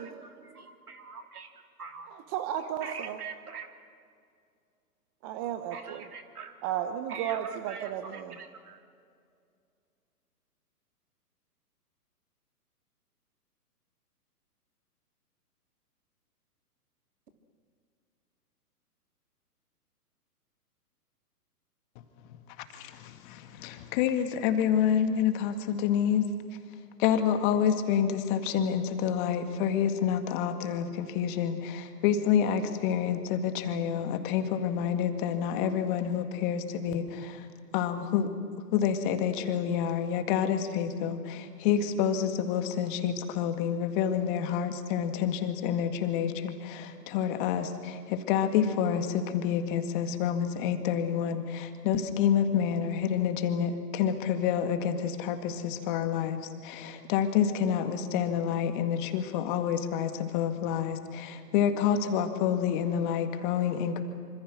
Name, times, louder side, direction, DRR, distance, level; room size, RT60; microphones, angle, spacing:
voice 1, 0.0-2.1 2.8-3.7 5.7-6.5 7.1-8.8, right 5 dB, 70° right, 4 dB, 3.2 m, -43 dB
voice 2, 2.1-3.2 5.2-6.0 6.6-8.4, right 10 dB, 15° right, 8 dB, 0.6 m, -34 dB
voice 3, 22.7-26.3 27.0-37.5 37.7-38.3 38.7-64.0, left 8 dB, 30° left, 7 dB, 2.0 m, -28 dB
26.0 x 25.5 x 6.4 m, 2.3 s
figure-of-eight pair, 125°, 47 cm